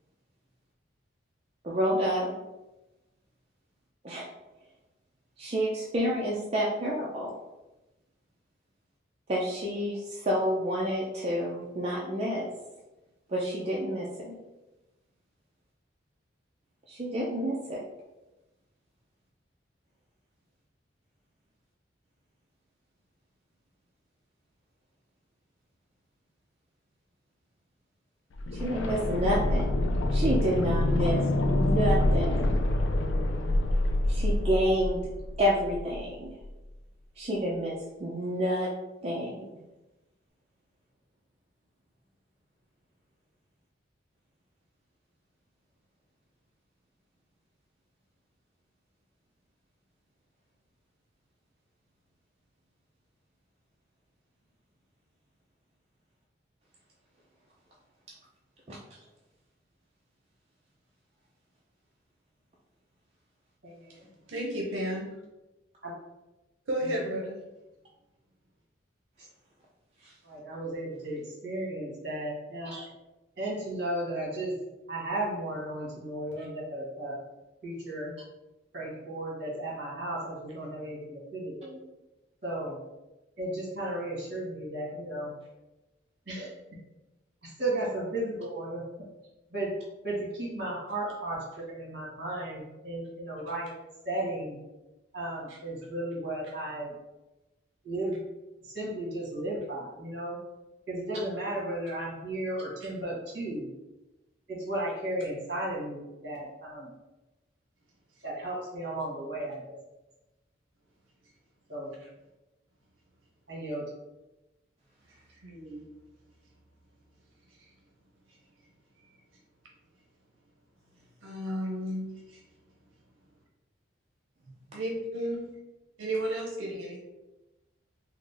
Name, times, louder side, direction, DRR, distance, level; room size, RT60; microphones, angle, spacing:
voice 1, 1.6-2.3 4.0-4.3 5.4-7.3 9.3-12.5 13.3-14.4 16.9-17.8 28.5-29.8 30.1-32.6 34.1-35.0 35.4-36.3 37.2-38.7 39.0-39.5 58.7-58.8 70.0-70.1 72.7-72.8, equal, 30° right, -4 dB, 0.4 m, -29 dB
sound 1, 28.3-36.1 36.4-36.5, left 1 dB, 75° left, 0.4 m, -26 dB
voice 2, 63.6-64.0 65.8-65.9 67.0-67.1 70.2-72.7 73.4-74.6 74.9-77.1 77.6-78.2 78.7-81.8 82.4-82.8 83.4-85.3 86.3-86.5 87.4-88.8 89.5-89.7 90.0-93.7 94.0-94.6 95.1-96.9 97.8-98.2 98.7-100.4 100.9-103.7 104.5-106.9 108.2-109.6 111.7-111.9 113.5-113.9, right 1 dB, 55° right, -5 dB, 1.5 m, -34 dB
voice 3, 64.3-65.2 66.7-67.4 76.4-76.5 95.5-95.6 102.8-102.9 108.1-108.2 112.0-112.1 115.1-115.8 117.5-117.7 118.3-118.4 119.0-119.2 121.2-122.4 124.7-125.5 126.0-127.0, right 1 dB, 85° right, -1 dB, 0.6 m, -34 dB
3.7 x 2.0 x 3.3 m, 1.0 s
head